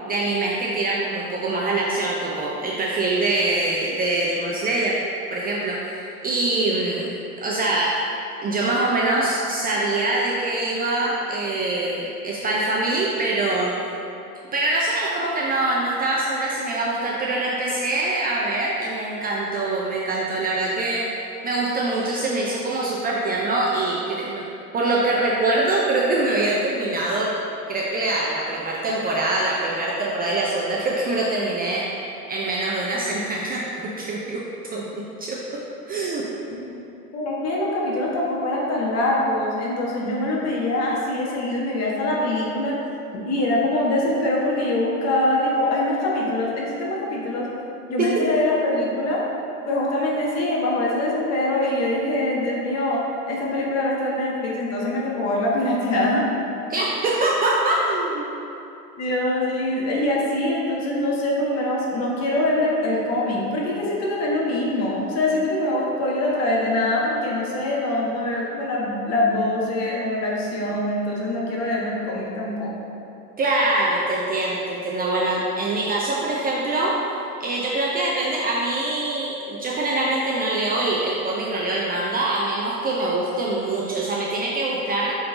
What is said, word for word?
de animes que tiran como un poco más a la acción, como el perfil de, de Demon Slayer, por ejemplo. Y, o sea, yo más o menos sabía de qué iba eh, Spy Family, pero, pero no sé, como que no, no estaba segura si me iba a gustar, pero lo empecé a ver y me encantó, me encantó, la verdad que me gustó mucho, se me hizo como súper tierno y por lo que recuerdo creo que me había terminado, creo que la, la primera temporada, la primera temporada y la segunda creo que me lo terminé en menos de una semana porque me gustó mucho. Es que los capítulos tampoco eran tan largos, entonces yo me los veía así de seguido y me veía hasta la película y era como un desespero porque yo buscaba, tipo, hay más capítulos, existen más capítulos. Yo me enteré de la película, pues justamente sí, bajo ese desespero y yo dije, Dios mío, esta película va a estar en Netflix, entonces me tocó verla pirateada. Dios, y, y así, entonces no sé, por lo menos no quiero ver el, el cómic, porque es que siento que no es lo mismo. O sea, siento que me hago spoiler a través de nada, porque no sé, no, no veo como la- las voces, la acción, entonces no quiero ver el cómic tampoco. Claro, te entiendo, te entiendo. Bueno, en mi caso, por ejemplo, eh, yo creo que depende. A mí, yo generalmente no leo el, el cómic, no leo el manga, a menos que me guste mucho. O sea, me tiene que gustar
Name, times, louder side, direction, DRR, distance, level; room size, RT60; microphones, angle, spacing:
voice 1, 0.1-5.0 5.3-7.0 7.4-7.9 8.4-13.7 14.5-24.4 24.7-27.3 27.7-34.4 34.7-35.6 35.9-36.3 48.2-48.3 56.7-58.3 73.4-76.9 77.4-85.1, right 2 dB, 20° right, -4 dB, 0.6 m, -24 dB
voice 2, 37.1-42.8 43.2-47.5 47.9-49.2 49.7-56.2 59.0-72.7, left 1 dB, 35° left, -3 dB, 1.5 m, -24 dB
7.6 x 4.0 x 3.8 m, 2.8 s
figure-of-eight pair, 85°, 46 cm